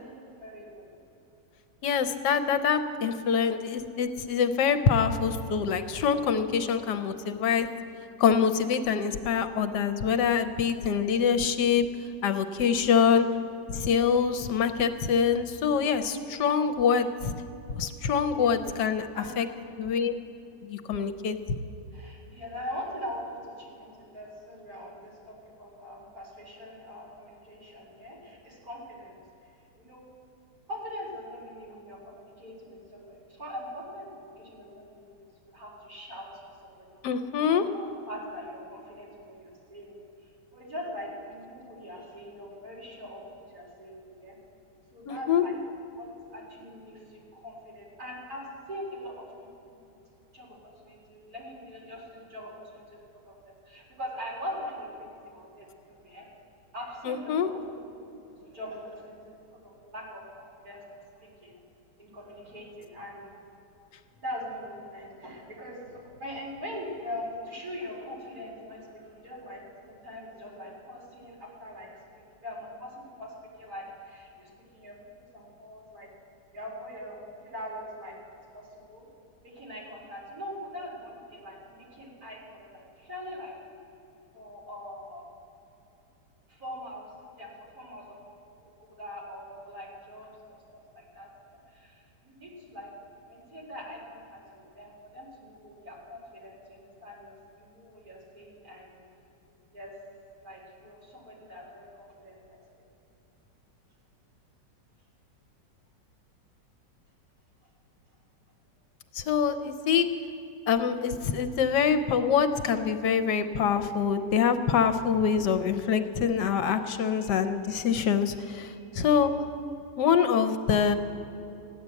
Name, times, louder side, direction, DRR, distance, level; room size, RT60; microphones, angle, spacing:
voice 1, 0.4-0.9 10.7-11.1 18.3-18.6 19.1-19.4 21.9-29.2 29.8-30.1 30.7-36.3 36.6-37.2 37.7-44.4 44.9-45.6 45.9-49.3 49.6-50.0 50.3-54.9 55.2-56.3 56.7-57.6 57.9-61.0 61.4-61.6 62.0-63.3 64.2-69.6 69.9-71.9 72.1-76.1 76.5-78.2 78.5-79.1 79.4-83.5 84.3-85.2 86.5-87.1 87.3-88.3 88.6-91.3 91.7-92.9 93.2-99.0 99.7-99.9 100.4-102.6 116.7-116.8 117.1-117.3 118.6-119.4, equal, 55° right, -4 dB, 4.0 m, -42 dB
voice 2, 1.8-7.7 8.2-11.9 12.2-13.3 13.7-17.3 17.7-19.5 19.8-20.1 20.6-21.4 37.0-37.7 45.1-45.4 57.0-57.5 109.1-110.1 110.7-119.3 120.0-120.9, left 7 dB, 75° left, 10 dB, 1.2 m, -25 dB
15.0 x 10.0 x 8.0 m, 3.0 s
omnidirectional pair, 1.9 m